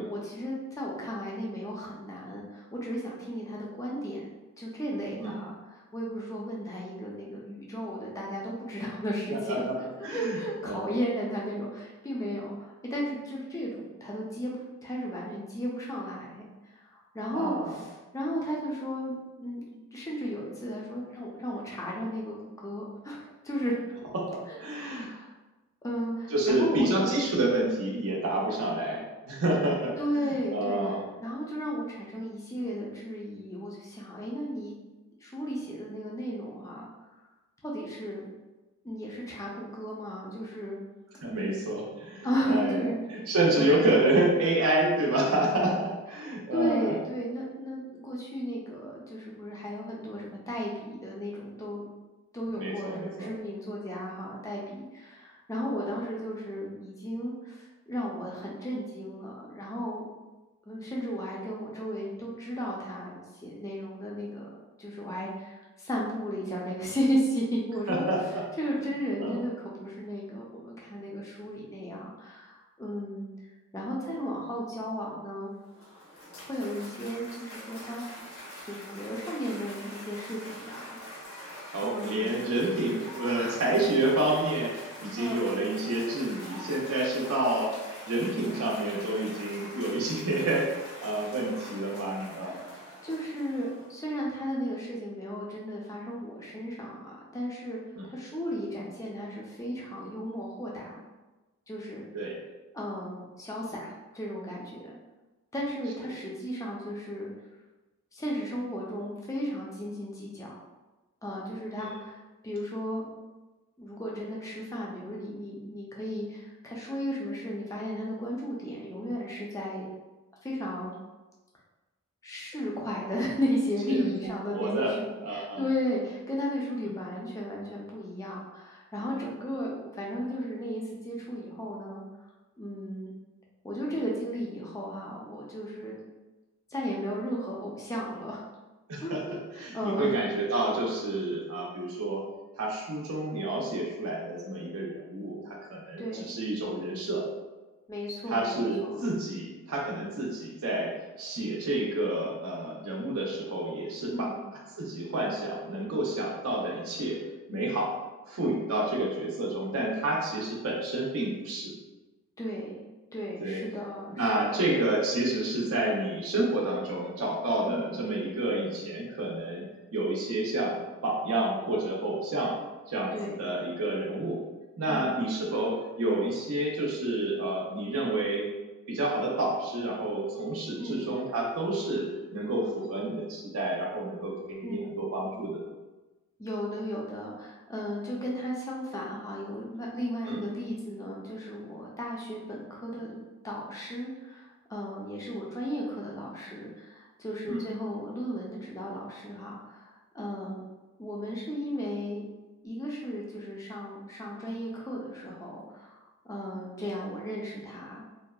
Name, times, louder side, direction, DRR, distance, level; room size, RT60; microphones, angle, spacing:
voice 1, 0.0-4.2 4.6-9.6 10.0-16.4 16.7-22.3 22.6-23.8 24.5-25.3 25.8-27.1 30.0-30.8 31.2-34.7 35.2-36.9 37.6-38.2 38.8-40.8 42.2-43.0 43.5-43.8 46.1-51.8 52.3-60.1 60.7-64.5 64.8-68.0 68.6-73.3 73.7-75.5 76.4-78.0 78.5-81.0 81.8-82.5 83.3-83.6 85.2-85.4 92.4-92.6 93.0-97.8 98.0-100.9 101.7-102.0 102.7-104.9 105.5-107.3 108.1-110.5 111.2-113.1 113.8-119.9 120.4-120.9 122.2-125.0 125.3-132.0 132.6-133.1 133.6-136.0 136.7-138.5 139.0-140.1 146.0-146.3 147.9-149.1 154.1-154.4 162.4-162.8 163.1-164.6 167.7-168.0 173.1-173.4 174.9-175.2 180.8-181.1 184.6-184.9 186.4-193.2 193.4-200.6 201.0-202.2 202.6-206.0 206.2-208.0, equal, 15° left, -3 dB, 0.4 m, -35 dB
voice 2, 9.3-9.8 10.0-10.4 10.6-10.8 17.3-17.8 24.1-25.1 26.3-31.0 41.2-46.9 52.6-53.3 67.9-68.4 69.2-69.4 81.7-87.8 88.0-90.7 91.0-92.5 98.0-98.1 102.1-102.4 111.8-111.9 123.9-124.1 124.5-124.9 125.2-125.6 138.9-139.2 139.6-142.2 142.6-147.2 148.3-150.9 151.2-154.3 154.8-157.2 157.5-157.9 158.3-161.7 163.4-163.6 164.1-169.6 169.9-170.8 171.0-172.6 172.9-174.4 174.8-178.5 178.9-185.7 190.3-190.4 197.5-197.6, right 1 dB, 85° right, -1 dB, 0.6 m, -29 dB
Cheering / Applause, 75.5-94.1, equal, 80° left, 0.9 m, -44 dB
2.6 x 2.2 x 2.3 m, 1.1 s
head